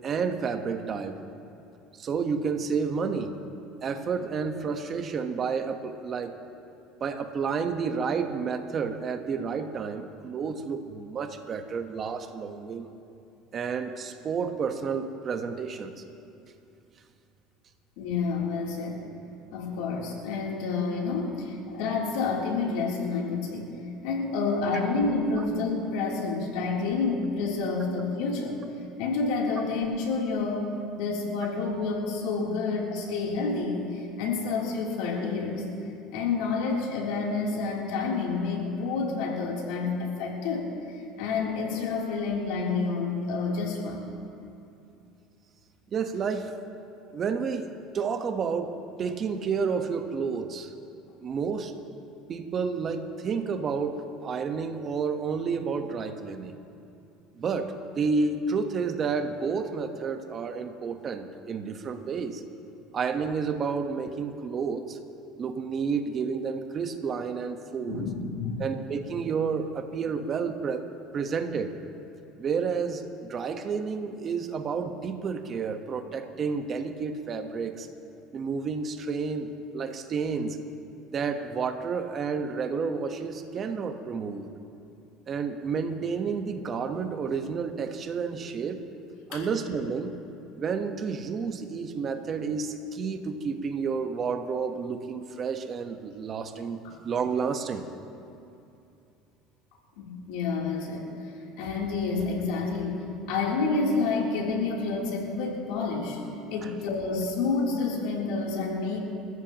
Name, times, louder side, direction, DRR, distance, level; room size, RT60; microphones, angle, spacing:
voice 1, 0.0-1.2 2.0-3.4 3.8-6.4 7.0-12.9 13.5-16.0 45.9-46.5 47.1-50.7 51.2-51.7 52.3-56.6 57.4-62.4 62.9-65.0 65.4-68.1 68.6-70.9 71.1-71.7 72.4-77.9 78.3-80.6 81.1-84.5 85.3-88.8 89.3-90.2 90.6-97.8, right 5 dB, 35° right, 6 dB, 1.2 m, -30 dB
voice 2, 18.0-19.0 19.5-23.7 24.0-28.6 29.0-35.6 36.1-40.7 41.2-44.0 67.9-68.6 89.3-89.4 100.0-101.1 101.6-106.2 106.5-109.0, left 4 dB, 80° left, -2 dB, 3.3 m, -29 dB
29.5 x 14.5 x 3.0 m, 2.7 s
cardioid pair, 130°, 0 cm